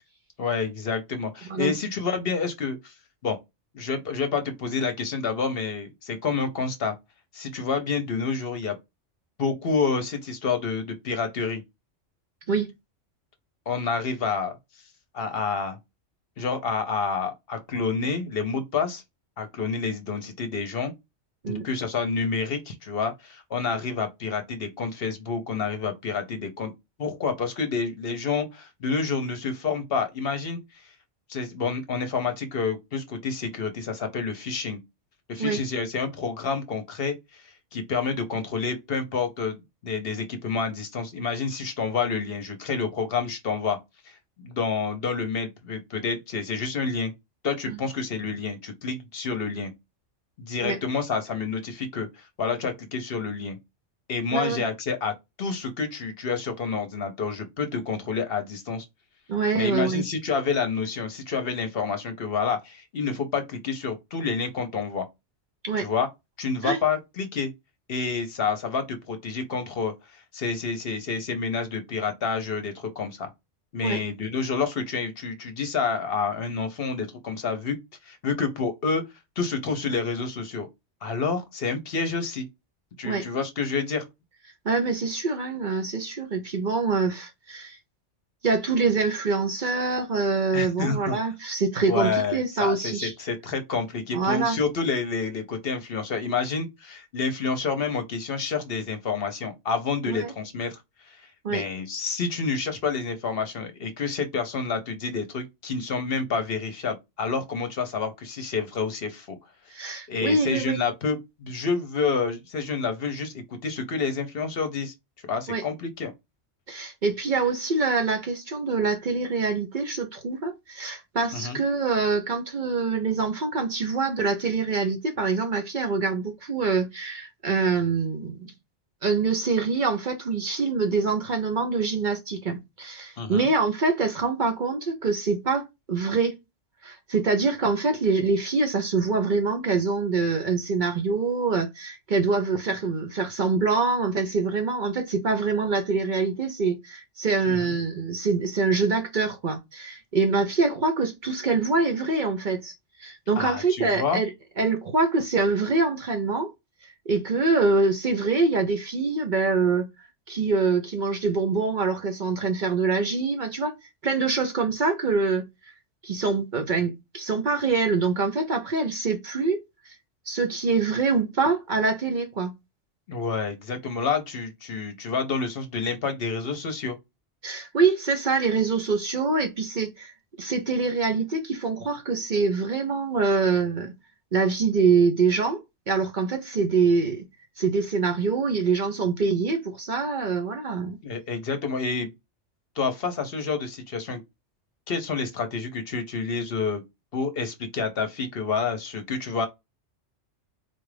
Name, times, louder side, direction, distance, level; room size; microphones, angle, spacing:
voice 1, 0.4-2.9 3.2-3.4 3.7-6.9 7.3-8.8 9.4-11.6 13.7-14.5 15.1-15.8 16.4-19.0 19.4-20.9 21.5-26.7 27.0-30.9 31.3-34.8 35.3-39.6 39.8-43.8 44.1-47.1 47.4-49.7 50.4-53.6 54.1-58.9 59.5-65.1 65.8-66.1 66.4-67.5 67.9-73.3 73.7-77.8 78.0-79.0 79.4-80.7 81.0-82.5 83.0-84.0 90.5-91.2 91.9-100.8 101.1-101.2 101.5-109.4 110.1-114.9 115.3-116.1 121.3-121.6 133.2-133.5 147.5-147.7 153.4-154.2 173.1-177.0 191.0-192.1 192.8-194.2 194.9-196.8 197.1-199.5, left 5 dB, 60° left, 0.9 m, -28 dB
voice 2, 54.3-54.6 59.3-60.0 65.6-65.9 66.6-66.8 73.8-74.0 83.0-83.3 84.6-87.8 88.4-93.1 94.1-94.6 100.1-100.3 101.4-101.6 109.7-110.8 115.5-115.6 116.7-128.5 129.0-136.4 136.8-152.7 153.0-156.5 156.8-159.9 160.3-163.7 164.0-165.7 166.0-169.9 170.3-172.5 177.4-183.9 184.3-185.6 185.9-187.3 187.6-191.0, right 4 dB, 50° right, 0.7 m, -25 dB
4.1 x 2.4 x 3.2 m
omnidirectional pair, 1.2 m